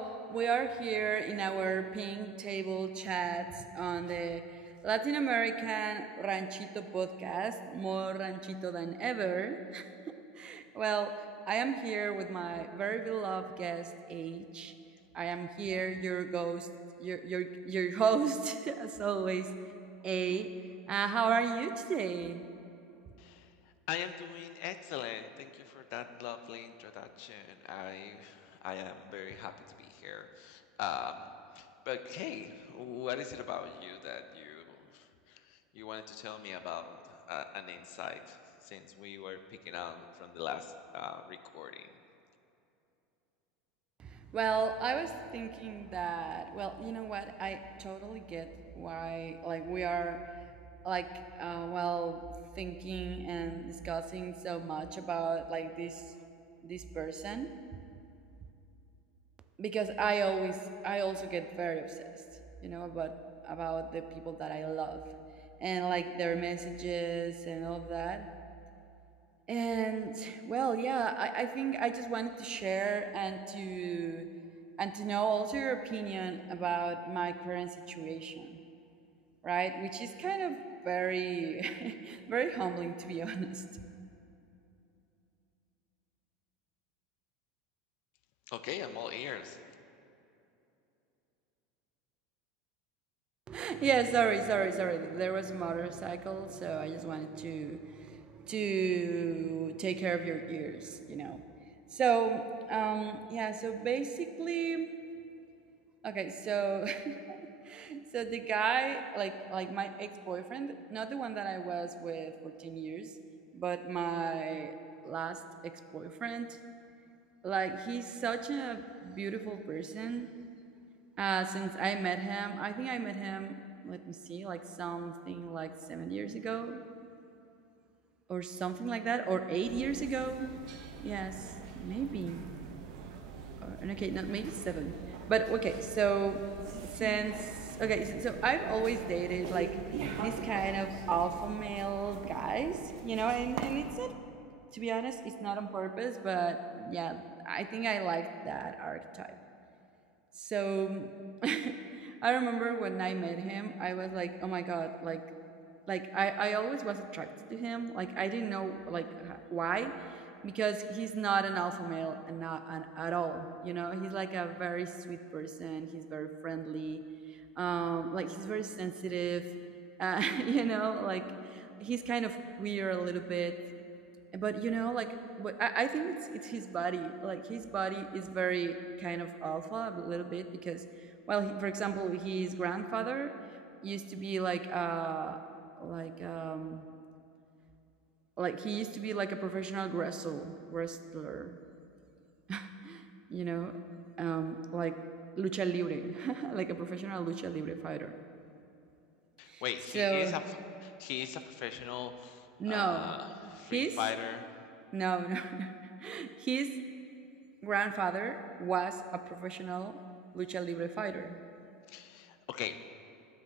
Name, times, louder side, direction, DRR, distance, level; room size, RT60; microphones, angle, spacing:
voice 1, 0.0-11.1 11.5-14.7 15.1-16.7 17.0-19.5 20.0-20.5 20.9-22.5 44.0-48.5 48.7-50.2 50.8-51.1 51.3-52.2 52.6-56.0 56.6-57.5 59.6-60.6 60.8-62.0 62.6-63.2 63.4-65.0 65.6-68.3 69.5-74.3 74.8-78.6 79.4-80.6 80.8-83.6 93.5-101.4 101.9-102.4 102.7-104.9 106.0-113.1 113.5-114.7 115.0-116.5 117.4-120.3 121.2-123.5 123.8-126.8 128.3-130.5 131.0-131.5 131.8-132.4 133.6-136.4 136.8-144.1 144.7-149.3 150.4-151.1 151.4-155.2 155.9-167.0 167.3-169.4 170.0-173.5 174.3-175.1 175.4-180.8 181.3-183.3 183.8-185.4 185.8-186.8 188.4-191.6 192.5-193.7 194.2-194.9 195.4-198.1 199.5-199.6 199.9-200.4 202.6-203.1 203.7-204.0 204.9-205.7 206.0-206.7 207.6-210.0 210.3-211.4, right 6 dB, 30° right, 10 dB, 0.4 m, -34 dB
voice 2, 23.2-23.5 23.9-29.5 29.8-31.2 31.5-41.8 88.5-89.6 199.4-200.4 200.8-204.6 211.9-212.7, left 10 dB, 60° left, 11 dB, 0.4 m, -41 dB
sound 1, 129.6-143.9, right 7 dB, 80° right, 0.5 m, -42 dB
9.5 x 7.6 x 2.6 m, 2.8 s
supercardioid pair, 125°, 3 cm